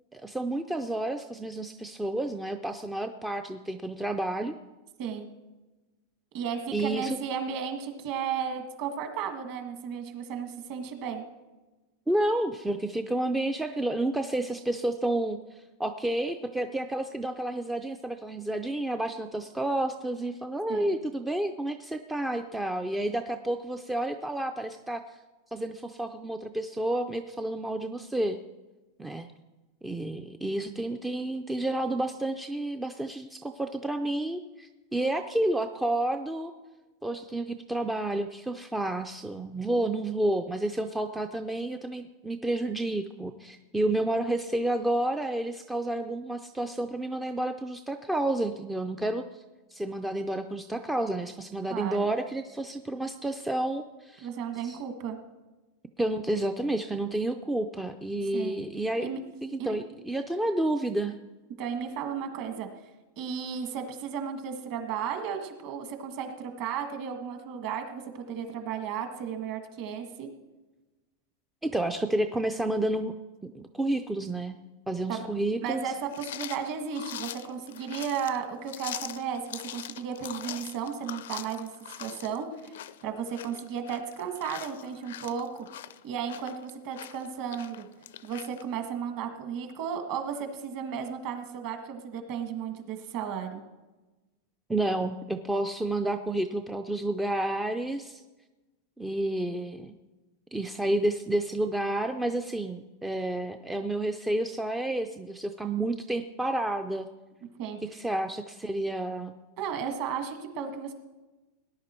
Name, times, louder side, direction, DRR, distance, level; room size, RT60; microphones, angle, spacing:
voice 1, 0.1-4.5 6.7-7.2 12.1-25.0 25.5-28.4 29.0-29.3 29.8-36.5 37.0-49.4 49.7-54.3 54.6-54.8 56.0-59.1 59.4-61.2 71.6-73.2 73.4-74.6 74.9-75.9 94.7-98.2 99.0-99.9 100.5-107.1 107.9-109.4, right 1 dB, 5° right, 7 dB, 0.4 m, -30 dB
voice 2, 6.3-11.2 20.7-20.9 48.8-49.0 51.7-52.1 54.2-55.2 58.3-58.6 59.0-59.2 59.6-59.8 61.6-62.7 63.2-70.3 75.1-75.2 75.6-81.7 82.0-82.7 83.0-85.7 86.0-87.9 88.2-93.6 107.6-107.8 109.6-110.9, right 7 dB, 40° right, 6 dB, 1.6 m, -34 dB
sound 1, 76.1-88.6, left 11 dB, 85° left, 0.5 m, -42 dB
18.5 x 10.5 x 4.4 m, 1.2 s
supercardioid pair, 175°, 0 cm